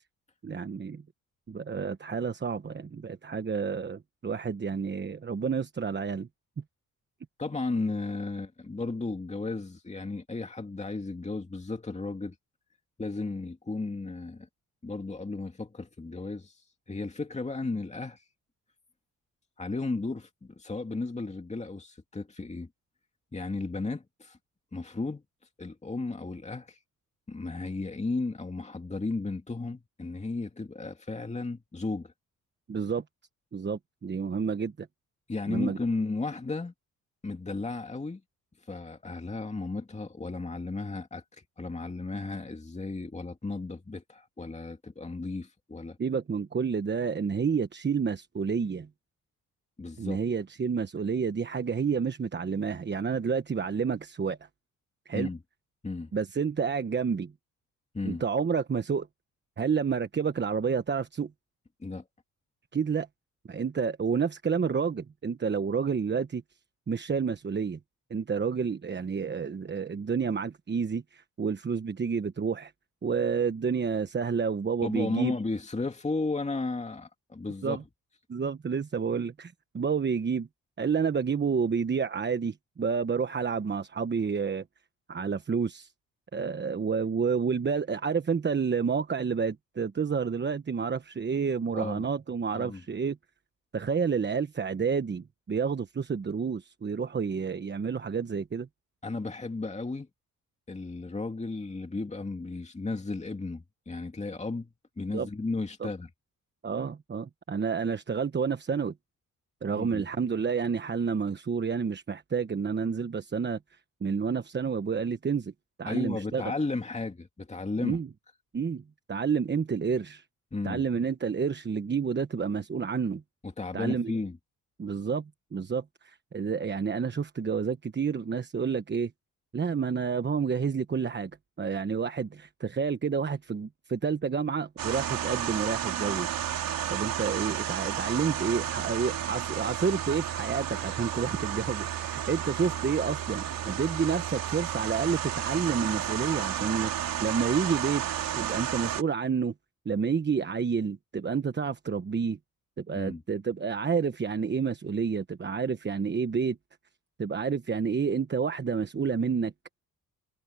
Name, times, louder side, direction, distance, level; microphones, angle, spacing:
voice 1, 0.4-1.0 1.5-6.3 32.7-33.0 33.5-34.9 35.5-35.8 46.0-48.9 50.0-54.4 55.1-55.3 56.1-57.3 58.0-59.1 59.6-61.3 62.7-63.1 63.5-66.4 66.9-67.8 68.1-72.7 73.0-75.3 77.6-77.8 78.3-80.5 80.8-84.6 85.1-85.9 86.3-93.2 93.7-98.7 105.1-105.3 105.8-105.9 106.6-108.9 109.6-113.6 114.0-115.5 115.8-116.5 117.8-118.1 118.5-118.8 119.1-120.2 120.6-123.2 123.7-124.1 124.8-129.1 129.5-131.3 131.6-136.3 136.9-148.0 148.3-149.5 149.8-152.4 152.8-156.6 157.2-159.5, right 6 dB, 30° right, 1.1 m, -29 dB
voice 2, 7.4-12.3 13.0-14.5 14.8-16.6 16.9-18.2 19.6-22.7 23.3-24.4 24.7-25.2 25.6-26.8 27.3-32.1 35.3-36.7 37.2-38.2 38.7-41.2 41.6-46.0 49.8-50.2 55.1-55.4 55.8-56.1 57.9-58.2 61.8-62.0 74.8-77.8 91.7-92.0 92.5-92.8 99.0-100.1 100.7-106.1 109.7-110.0 115.9-118.0 120.5-120.8 123.4-124.4 153.0-153.2, left 3 dB, 20° left, 2.6 m, -34 dB
sound 1, 134.8-149.0, right 11 dB, 75° right, 4.1 m, -32 dB
cardioid pair, 90°, 34 cm